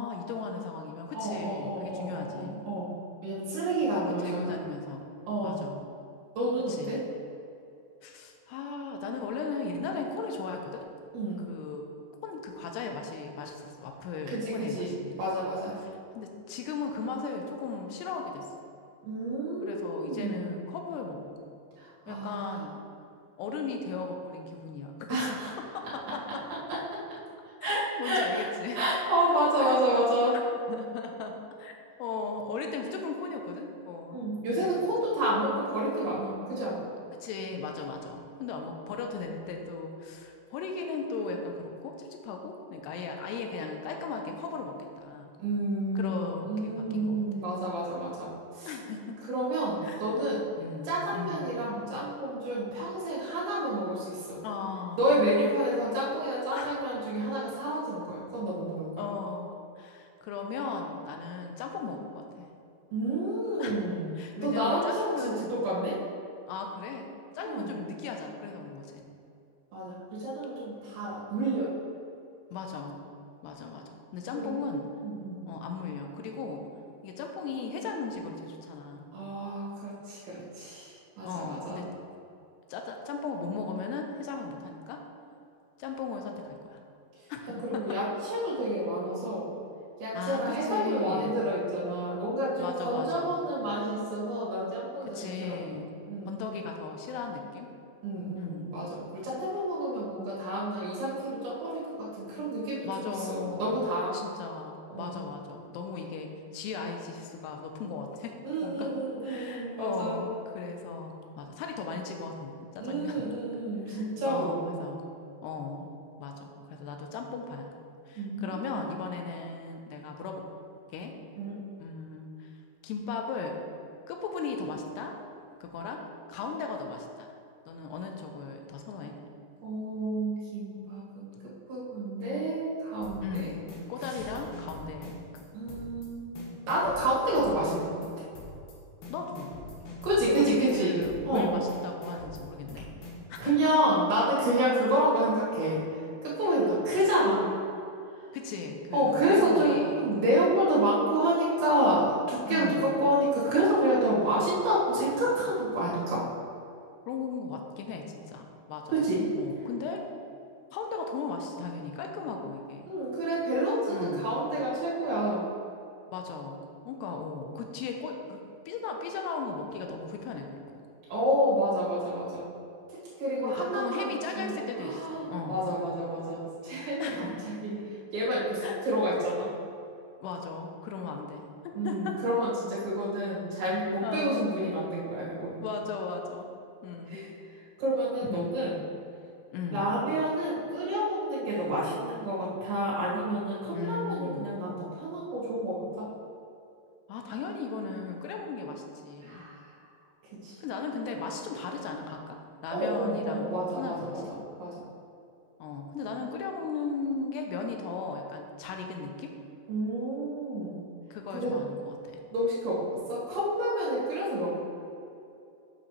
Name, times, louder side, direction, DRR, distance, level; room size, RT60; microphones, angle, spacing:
voice 1, 0.0-2.6 3.9-5.1 5.4-5.8 6.7-6.9 8.0-10.9 11.5-11.9 12.2-15.2 15.8-18.5 19.6-21.4 22.1-22.8 23.4-26.4 27.6-28.8 29.6-29.8 30.7-31.7 32.0-34.2 34.5-34.8 37.2-45.3 46.0-47.2 48.7-49.2 49.8-50.0 50.6-51.5 54.4-55.0 56.5-56.7 59.0-62.5 63.6-63.8 64.2-65.6 66.5-67.1 67.3-69.0 72.5-73.0 73.4-73.8 74.1-74.9 75.5-76.6 77.0-79.1 81.2-81.9 82.7-85.0 85.8-86.8 87.3-88.0 90.1-91.4 92.6-93.5 95.0-95.9 96.3-97.7 98.4-98.7 102.8-103.9 104.1-108.3 108.6-108.9 109.2-113.2 113.9-115.0 115.4-115.9 116.2-117.7 118.1-120.4 120.9-121.1 121.8-122.5 122.8-123.6 124.1-125.2 125.6-127.3 127.7-129.2 133.2-133.6 133.9-135.2 135.8-135.9 139.1-139.6 140.3-142.9 143.3-143.8 148.3-150.2 152.4-153.1 157.1-159.1 159.4-160.0 160.7-162.9 163.9-164.3 166.1-168.4 168.7-170.6 173.4-175.6 177.0-177.5 178.6-178.8 180.2-181.4 181.8-182.2 184.0-184.5 185.6-186.5 186.8-187.2 188.2-188.5 189.5-189.9 193.7-194.5 197.1-199.5 200.6-204.3 205.6-209.3 211.1-212.2, left 4 dB, 80° left, 3 dB, 2.7 m, -37 dB
voice 2, 1.1-2.9 3.2-4.6 5.3-5.6 6.4-7.0 11.1-11.4 14.3-15.8 19.0-20.6 21.8-22.7 25.1-25.5 27.6-28.5 28.7-30.4 34.1-36.8 45.4-48.3 48.6-48.7 49.3-50.4 50.8-54.4 55.0-59.0 62.9-66.0 67.5-67.7 69.7-71.7 74.3-74.6 75.0-75.4 79.1-81.8 87.6-88.0 88.3-89.5 90.0-96.4 98.0-101.8 102.1-104.2 104.9-105.2 108.4-110.2 112.8-114.8 118.2-119.0 121.4-121.6 129.6-131.3 131.7-133.5 135.5-137.9 138.2-138.3 140.0-141.0 141.3-141.5 143.4-147.5 148.9-156.2 158.9-159.2 162.9-165.4 171.1-172.5 173.2-177.8 178.1-179.5 181.8-185.7 187.1-187.3 187.8-188.7 189.7-196.1 199.2-199.6 200.4-200.6 202.7-204.2 204.6-204.8 209.7-210.8 211.3-211.6 212.3-214.6, right 1 dB, 80° right, -7 dB, 4.3 m, -29 dB
sound 1, 133.0-133.4 133.7-135.4 135.7-136.1 136.4-138.1 138.4-138.7 139.0-140.7 141.0-141.4 141.7-143.4, left 3 dB, 65° left, 2.5 m, -44 dB
8.6 x 7.9 x 3.3 m, 2.6 s
omnidirectional pair, 5.1 m